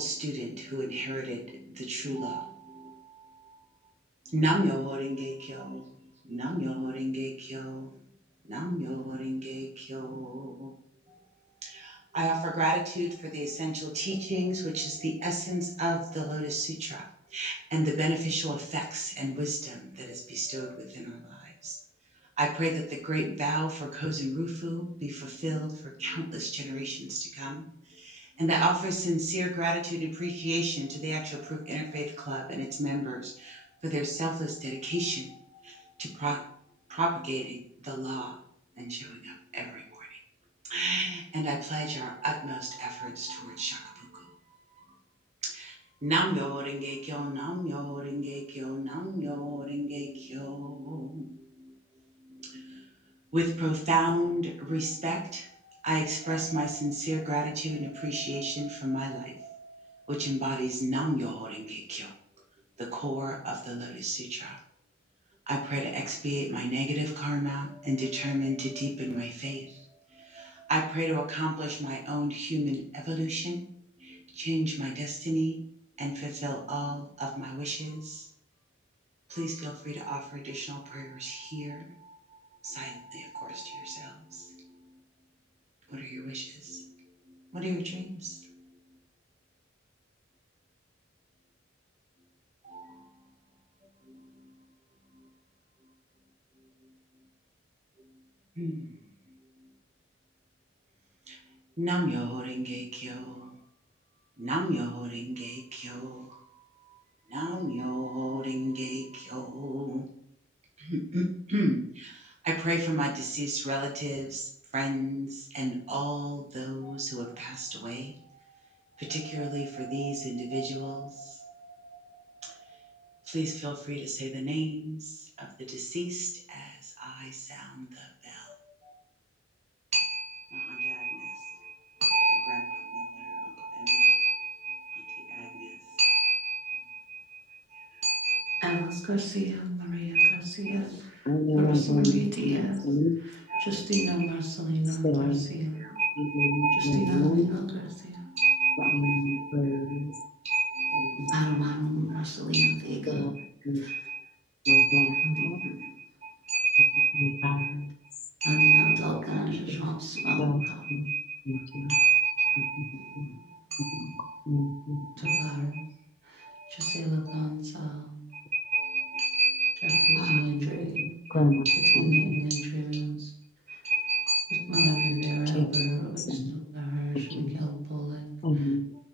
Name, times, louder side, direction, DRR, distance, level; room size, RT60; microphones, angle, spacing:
voice 1, 0.0-3.6 4.3-5.9 6.3-7.9 8.5-10.7 11.6-17.0 17.3-21.8 22.4-36.4 36.9-38.4 38.8-40.2 40.7-44.3 45.4-45.8 46.0-51.7 52.3-52.8 53.3-62.1 62.8-64.6 65.5-69.8 70.1-73.6 74.0-75.6 76.0-78.3 79.3-82.4 82.6-84.6 85.9-86.9 87.5-88.5 92.6-93.1 98.6-98.9 101.3-101.4 101.8-103.5 104.4-106.4 107.3-110.1 110.8-118.5 118.9-128.5 128.8-128.9 129.9-138.9 140.1-140.3 143.5-144.1 145.7-147.2 148.3-151.7 152.1-152.2 152.5-152.7 153.9-154.2 154.6-155.9 156.2-157.8 158.4-159.1 160.8-165.8 166.4-167.0 167.3-167.4 168.5-170.4 171.6-172.4 173.8-175.4 175.7-175.9, right 2 dB, 35° right, -1 dB, 1.2 m, -31 dB
voice 2, 138.6-141.3 141.6-142.8 143.6-145.8 146.8-148.2 151.3-153.3 153.8-153.9 155.2-155.4 158.4-160.5 160.9-161.1 163.0-163.4 165.2-165.8 166.2-168.2 169.8-171.1 171.9-173.3 173.7-173.8 174.7-178.3, right 1 dB, 55° right, -1 dB, 2.7 m, -31 dB
voice 3, 141.3-143.2 145.0-145.5 146.2-147.5 148.8-150.1 153.1-153.3 153.6-153.9 154.7-155.1 155.4-155.7 157.2-157.9 159.7-159.9 160.4-160.6 160.9-161.1 161.5-161.9 163.2-163.4 163.8-164.1 164.5-165.3 170.2-170.4 171.0-171.7 171.9-172.4 175.5-175.9 176.3-176.6 177.1-177.5 178.4-178.9, left 1 dB, 35° left, 9 dB, 0.6 m, -28 dB
6.4 x 5.9 x 5.9 m, 0.69 s
head